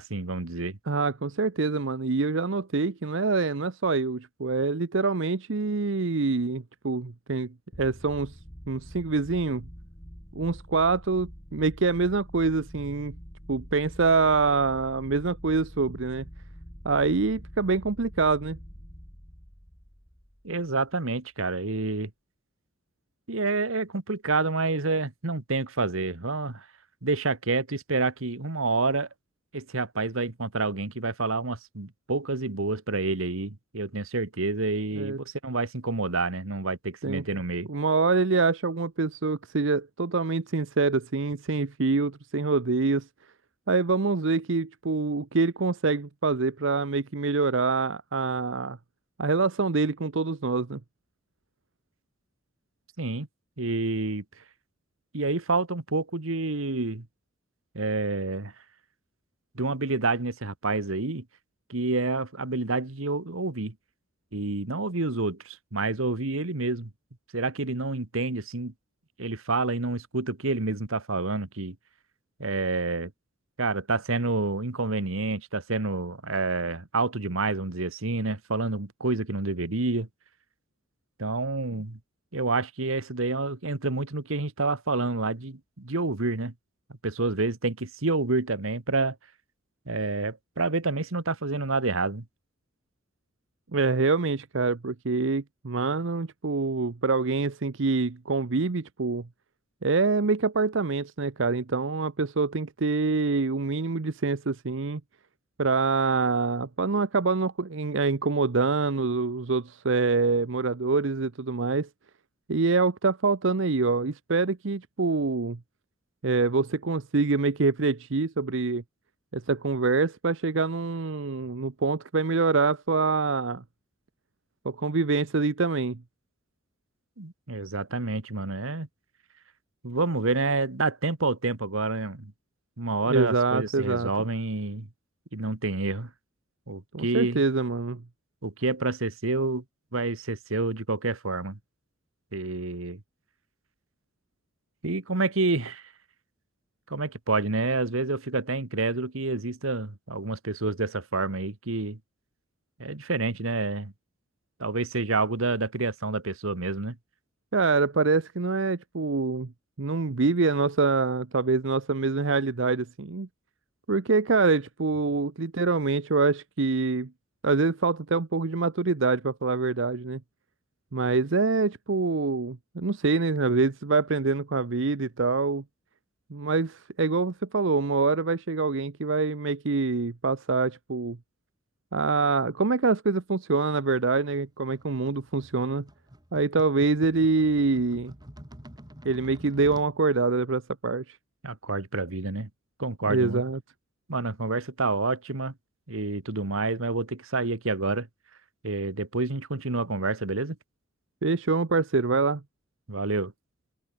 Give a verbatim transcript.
assim, vamos dizer. Ah, com certeza, mano. E eu já notei que não é, não é só eu, tipo, é literalmente, tipo, tem, é, são uns, uns cinco vizinhos, uns quatro, meio que é a mesma coisa, assim, tipo, pensa a mesma coisa sobre, né? Aí fica bem complicado, né? Exatamente, cara. E, e é, é complicado, mas é, não tem o que fazer. Vamos deixar quieto e esperar que uma hora esse rapaz vai encontrar alguém que vai falar umas poucas e boas pra ele aí. Eu tenho certeza. E É, você não vai se incomodar, né? Não vai ter que se tem, meter no meio. uma hora ele acha alguma pessoa que seja totalmente sincera, assim, sem filtro, sem rodeios. Aí vamos ver que, tipo, o que ele consegue fazer pra meio que melhorar a, a relação dele com todos nós, né? Sim. E, e aí falta um pouco de, é, de uma habilidade nesse rapaz aí, que é a habilidade de ou- ouvir. E não ouvir os outros, mas ouvir ele mesmo. Será que ele não entende, assim, ele fala e não escuta o que ele mesmo tá falando, que, é, cara, tá sendo inconveniente, tá sendo, é, alto demais, vamos dizer assim, né? Falando coisa que não deveria. Então, eu acho que isso daí entra muito no que a gente tava falando lá de, de ouvir, né? A pessoa às vezes tem que se ouvir também para para ver também se não tá fazendo nada errado, né? É, realmente, cara, porque, mano, tipo, pra alguém assim que convive, tipo, é meio que apartamentos, né, cara? Então a pessoa tem que ter o mínimo de senso, assim, pra, pra não acabar não, in- eh, incomodando os outros eh, moradores e tudo mais. E é o que tá faltando aí, ó. Espero que, tipo, eh, você consiga meio que refletir sobre essa conversa pra chegar num, no ponto que vai melhorar a sua a convivência ali também. Exatamente, mano. É, vamos ver, né? Dá tempo ao tempo agora, né? Uma hora as coisas Exato, se exato. resolvem e, e não tem erro. O Com que, certeza, mano. o que é pra ser seu, vai ser seu de qualquer forma. E, e como é que, como é que pode, né? Às vezes eu fico até incrédulo que exista algumas pessoas dessa forma aí que é diferente, né? Talvez seja algo da, da criação da pessoa mesmo, né? Cara, parece que não é, tipo, não vive a nossa, talvez, a nossa mesma realidade, assim. Porque, cara, tipo, literalmente eu acho que às vezes falta até um pouco de maturidade, pra falar a verdade, né? Mas é, tipo, eu não sei, né? Às vezes você vai aprendendo com a vida e tal. Mas é igual você falou, uma hora vai chegar alguém que vai meio que passar, tipo. Ah, como é que as coisas funcionam, na verdade, né? Como é que o mundo funciona. Aí talvez ele ele meio que deu uma acordada pra essa parte. Acorde pra vida, né? Concordo, mano. Exato. Mano, a conversa tá ótima e tudo mais, mas eu vou ter que sair aqui agora. Eh, depois a gente continua a conversa, beleza? Fechou, meu parceiro. Vai lá. Valeu.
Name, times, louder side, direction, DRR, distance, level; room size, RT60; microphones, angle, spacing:
voice 1, 0.0-0.8 20.4-22.1 23.3-26.6 27.0-29.1 29.5-37.7 53.0-53.3 53.6-54.2 55.1-57.0 57.7-58.5 59.5-61.2 61.7-63.7 64.3-66.9 67.3-68.7 69.2-71.7 72.4-73.1 73.6-80.1 81.2-82.0 82.3-86.5 87.0-89.1 89.9-92.2 127.2-128.9 129.8-132.3 132.8-134.9 135.3-136.1 136.7-137.4 138.4-139.6 139.9-141.6 142.3-143.0 144.8-145.8 146.9-152.0 152.8-153.9 154.6-157.0 191.4-192.5 192.8-193.4 194.1-195.5 195.9-198.1 198.6-200.6 202.9-203.3, right 3 dB, 85° right, 1.6 m, -28 dB
voice 2, 0.9-7.5 7.8-8.3 8.7-9.7 10.3-13.1 13.5-16.3 16.8-18.6 35.0-35.2 37.0-37.2 37.7-43.1 43.7-48.8 49.2-50.8 93.7-99.2 99.8-105.0 105.6-111.9 112.5-115.6 116.2-118.8 119.3-123.6 124.6-126.0 133.1-134.1 136.9-138.0 157.5-159.5 159.8-163.3 163.9-167.1 167.4-170.2 170.9-175.6 176.3-181.2 181.9-185.9 186.3-188.1 189.0-191.2 193.1-193.6 201.2-202.4, right 4 dB, 70° right, 0.8 m, -25 dB
sound 1, 7.7-21.0, equal, 25° left, 7.9 m, -46 dB
sound 2, 184.3-189.9, equal, 20° right, 3.3 m, -47 dB
open air
head